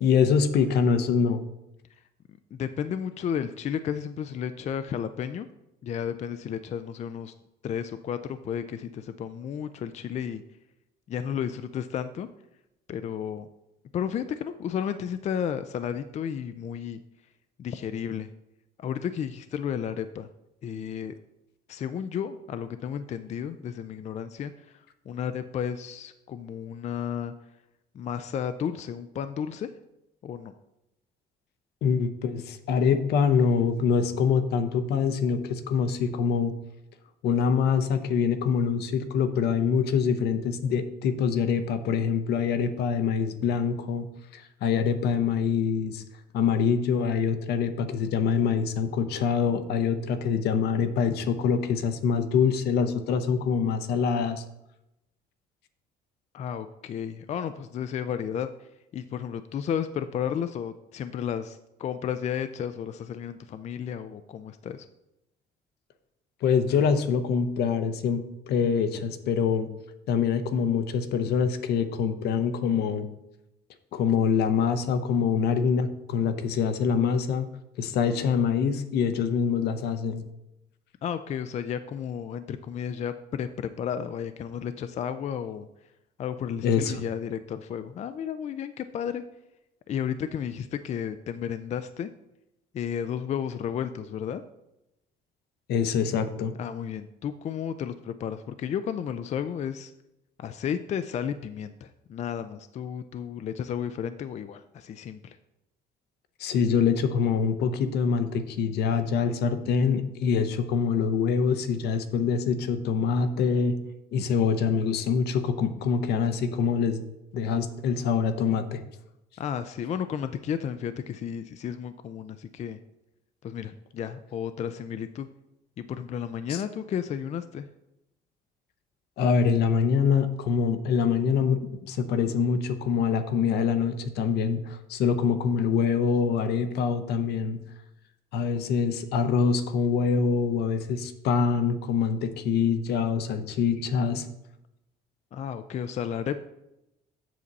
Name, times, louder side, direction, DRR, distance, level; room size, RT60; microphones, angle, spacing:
voice 1, 0.0-1.4 31.8-36.5 37.2-44.1 44.3-46.0 46.3-54.4 66.4-69.7 70.1-73.1 73.9-77.5 77.8-80.2 86.6-87.0 95.7-96.5 106.4-113.8 114.1-117.0 117.3-118.8 126.5-126.6 129.2-137.6 138.3-144.3, left 6 dB, 75° left, 9 dB, 0.8 m, -25 dB
voice 2, 2.5-5.5 5.8-7.3 7.6-10.4 11.1-12.3 12.9-13.5 13.9-17.0 17.6-18.3 18.8-20.3 20.6-21.1 21.7-27.3 27.9-29.7 30.2-30.5 56.3-64.9 81.0-85.7 86.2-89.2 89.9-92.1 92.7-94.4 96.6-99.9 100.4-105.4 119.4-122.8 123.4-125.3 125.8-127.7 145.3-146.4, left 8 dB, 40° left, 10 dB, 0.4 m, -33 dB
7.6 x 6.6 x 4.1 m, 0.88 s
cardioid pair, 110°, 17 cm